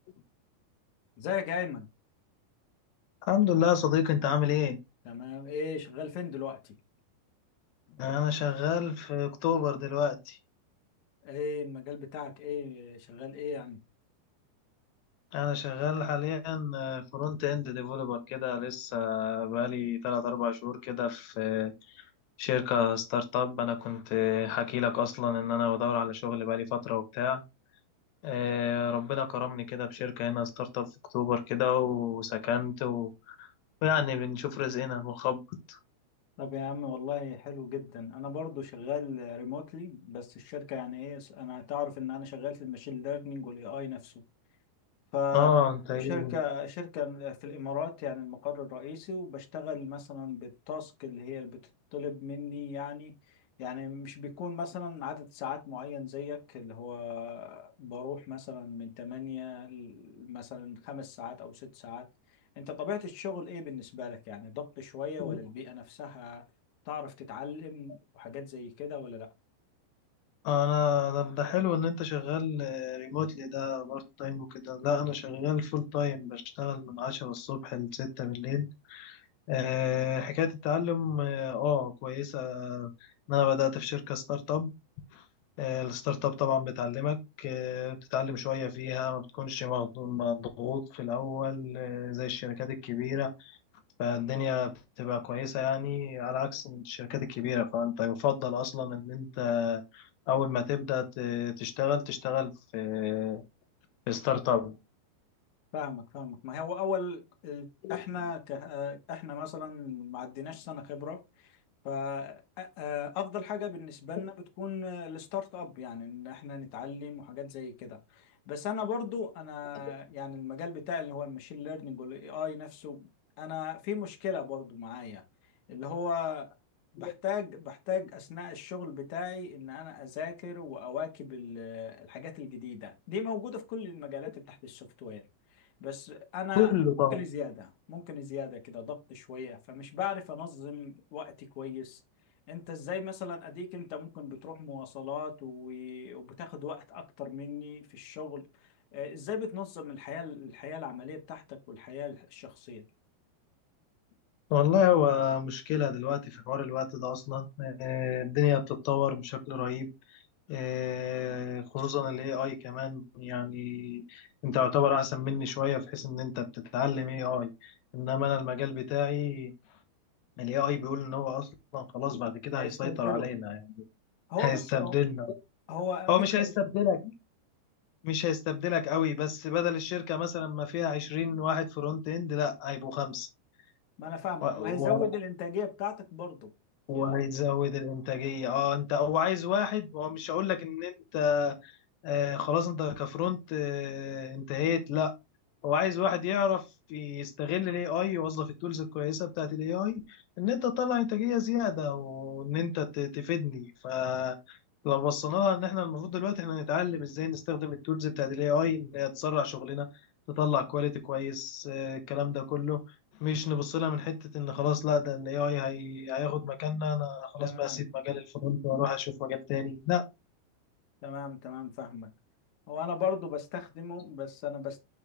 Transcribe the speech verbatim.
ازيك يا ايمن؟ الحمد لله يا صديقي، انت عامل ايه؟ تمام. ايه شغال فين دلوقتي؟ انا شغال في اكتوبر دلوقتي. ايه المجال بتاعك؟ ايه شغال ايه يعني؟ انا شغال حاليا فرونت اند ديفلوبر كده لسه. بقالي ثلاثة اربعة شهور كده في شركة ستارت اب. انا كنت حكي لك اصلا ان انا بدور على شغل بقالي فترة وبتاع. اه، ربنا كرمني كده بشركة هنا ستارت اب في اكتوبر كده وسكنت و- ويعني بنشوف رزقنا ونخبط. طب يا عم والله حلو جدا. انا برضو شغال ريموتلي، بس الشركة يعني ايه، انا تعرف ان انا شغال في الماشين ليرنينج والاي اي نفسه. اه، انت ايه؟ فشركة شركة في الامارات، يعني المقر الرئيسي، وبشتغل مثلا بالتاسك اللي هي اللي بتطلب مني يعني. يعني مش بيكون مثلا عدد ساعات معين زيك، اللي هو بروح مثلا من ثمانية ل- مثلا خمس ساعات او ست ساعات. انت طبيعة الشغل ايه بالنسبة لك؟ يعني ضغط شوية ولا البيئة نفسها تعرف تتعلم وحاجات زي كده ولا لا؟ انا ده ده حلو ان انت شغال ريموتلي ده بارت تايم وكده. لا، انا شغال فول تايم، بشتغل من عشرة الصبح لستة بالليل. أه حكاية التعلم اه آه، كويسة. ان انا بدأت في شركة ستارت اب. آه، الستارت اب طبعا بتعلمك، آه، بتتعلم شوية فيها، ما بتكونش مضغوط مضغوط في الاول آه، زي الشركات الكبيرة. فالدنيا بتبقى كويسة يعني على عكس الشركات الكبيرة. فأنت يفضل أصلا إن أنت أول ما تبدأ ت- تشتغل تشتغل في في ستارت اب. فاهمك فاهمك. ما هو اول احنا ك... احنا مثلا ما عديناش سنة خبرة. فأفضل حاجة بالنسبة لنا بتكون الستارت اب، يعني إن إحنا نتعلم وحاجات زي كده. بس أنا برضو أنا يعني المجال بتاعي اللي هو الماشين ليرنينج والاي اي نفسه، أنا في مشكلة برضو معايا، اللي هو بحتاج بحتاج أثناء الشغل بتاعي إن أنا أذاكر وأواكب ال- الحاجات الجديدة دي موجودة في كل المجالات اللي تحت السوفت وير. بس انا كله ممكن طبعا. زياده ممكن زياده كده ضغط شويه، فمش بعرف انظم وقتي كويس. انت ازاي مثلا؟ اديك انت ممكن بتروح مواصلات و- وبتاخد وقت اكتر مني في الشغل. آه، ازاي بتنظم الحياه الحياه العمليه بتاعتك والحياه الشخصيه؟ والله هو مشكلة دلوقتي في حوار الوقت ده أصلا. آه، الدنيا بتتطور بشكل رهيب. آه، خصوصا ال إيه آي كمان يعني. انت يعتبر احسن مني شوية في حيث ان انت بتتعلم إيه آي. انما انا المجال بتاعي ال إيه آي بيقول ان هو اصلا خلاص بعد كده هيسيطر هيستبدله. علينا يعني. هو بص، هو هيستبدلنا. هو هو مش مش هيست... هيستبدلك. مش هيستبدلك قوي، بس بدل الشركة مثلا ما فيها عشرين واحد فرونت اند، لا هيبقوا خمسة. ما انا فاهمك، وهيزود و... الانتاجيه بتاعتك برضو يعني. وهيزود الانتاجيه. اه انت هو عايز واحد. هو مش هقول لك ان انت آه خلاص انت كفرونت آه انتهيت، لا. هو عايز واحد يعرف يستغل الاي اي، يوظف التولز الكويسه بتاعت الاي اي ان انت تطلع انتاجيه زياده وان انت ت- تفيدني. ف لو بصينا لها ان احنا المفروض دلوقتي احنا نتعلم ازاي نستخدم التولز بتاعت الاي اي ان هي تسرع شغلنا، تطلع كواليتي كويس، آه الكلام ده كله. مش نبص لها من حتة إن خلاص لا ده ال إيه آي هي... هياخد مكاننا، أنا خلاص بقى تمام أسيب مجال الفرونت وأروح أشوف مجال تاني. لا. تمام تمام فاهمك. هو انا برضو بستخدمه، بس انا بس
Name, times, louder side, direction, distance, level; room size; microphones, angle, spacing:
voice 1, 1.2-1.9 5.1-6.7 11.2-13.8 36.4-44.2 45.1-45.7 46.0-51.6 51.9-53.1 53.6-62.1 62.6-66.4 66.9-69.3 105.7-111.6 111.8-123.1 123.4-125.2 125.7-126.5 126.9-135.2 135.6-136.7 137.1-142.0 142.5-148.5 148.9-152.8 172.6-173.3 174.3-175.0 175.7-176.5 184.0-186.5 186.9-187.1 217.4-217.9 221.0-222.1 222.7-224.8, left 7 dB, 65° left, 2.0 m, -37 dB
voice 2, 3.2-4.8 7.9-10.4 15.3-21.7 22.4-27.4 28.2-30.9 31.1-33.5 33.8-35.4 35.7-35.8 45.3-46.3 65.2-65.4 70.4-79.2 79.5-82.9 83.3-84.7 85.1-85.2 85.6-93.5 94.0-103.4 104.1-104.8 107.8-108.0 127.0-127.1 136.6-137.2 154.5-159.9 160.5-169.5 170.4-173.6 174.4-175.3 176.1-177.1 178.0-183.3 184.4-185.1 186.9-191.7 192.0-195.1 195.6-196.6 196.9-200.0 200.4-204.6 204.8-209.9 210.4-212.8 213.2-220.0, left 9 dB, 80° left, 3.1 m, -30 dB
6.5 x 5.9 x 3.3 m
omnidirectional pair, 5.0 m